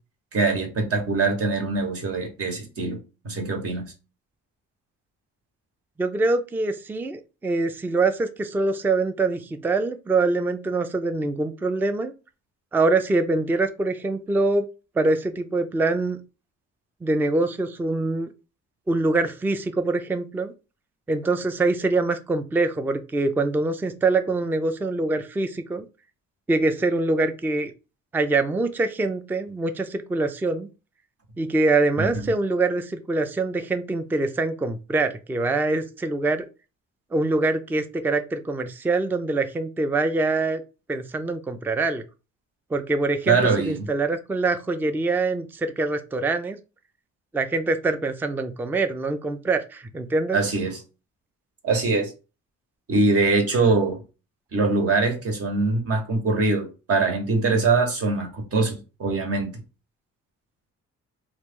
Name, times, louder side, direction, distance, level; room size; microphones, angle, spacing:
voice 1, 0.3-3.0 3.2-3.9 32.0-32.1 43.3-43.8 50.3-50.8 51.6-52.1 52.9-54.0 54.5-59.5, right 3 dB, 50° right, 1.1 m, -23 dB
voice 2, 6.0-12.1 12.7-14.7 15.0-16.2 17.0-18.3 18.9-20.5 21.1-25.9 26.5-27.7 28.1-30.7 31.4-36.5 37.1-40.6 40.9-42.0 42.7-46.6 47.3-50.4, right 3 dB, 5° right, 0.3 m, -24 dB
3.0 x 2.5 x 3.6 m
cardioid pair, 90°, 30 cm